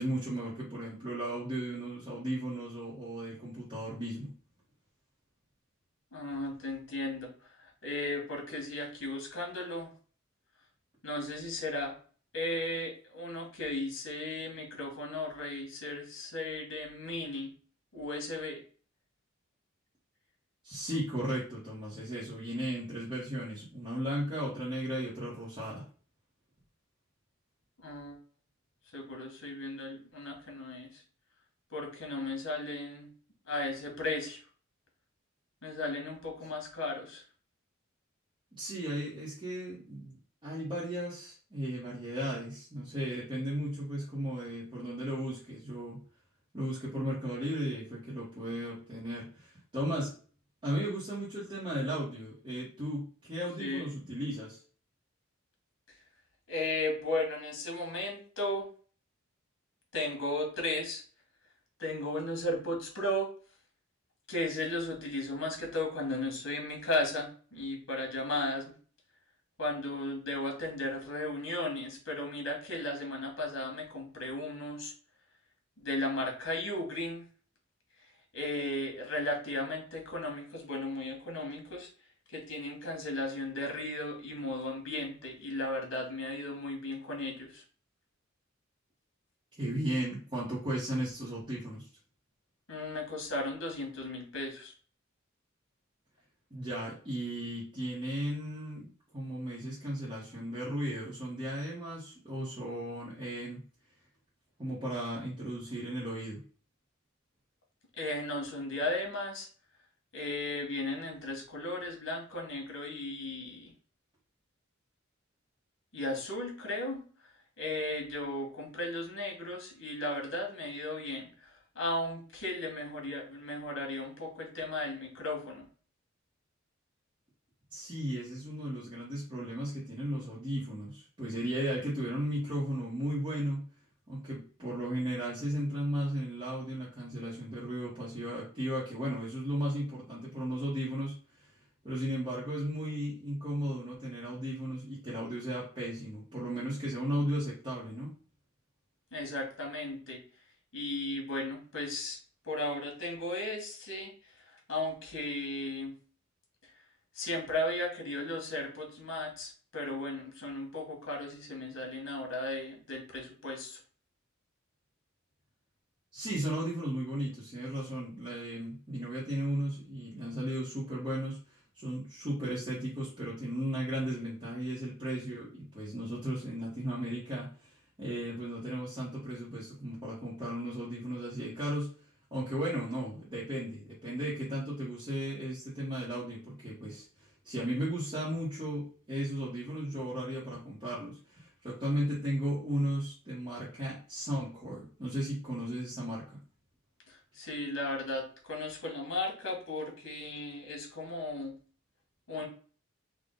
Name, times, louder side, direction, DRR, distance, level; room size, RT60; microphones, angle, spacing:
voice 1, 0.0-4.3 20.6-25.8 38.6-40.1 40.4-46.0 46.5-50.1 50.6-54.6 89.6-91.9 96.5-103.6 104.6-106.4 127.7-133.6 134.1-141.5 141.8-148.1 166.1-181.9 182.3-196.4, right 1 dB, 25° right, -9 dB, 1.2 m, -35 dB
voice 2, 6.1-9.9 11.0-11.9 12.3-17.5 17.9-18.6 27.8-28.2 28.9-31.0 31.7-33.1 33.5-34.4 35.6-37.2 53.6-53.9 56.5-58.7 59.9-61.0 61.8-63.3 64.3-68.7 69.6-74.9 75.8-77.3 78.3-81.9 82.3-87.6 92.7-94.7 108.0-109.5 110.1-113.7 115.9-117.0 117.6-125.7 149.1-150.2 150.7-152.2 152.4-154.1 154.4-155.9 157.1-163.8 197.1-201.5 202.3-202.5, left 1 dB, 85° left, 1 dB, 1.4 m, -35 dB
3.8 x 2.5 x 3.8 m, 0.41 s
head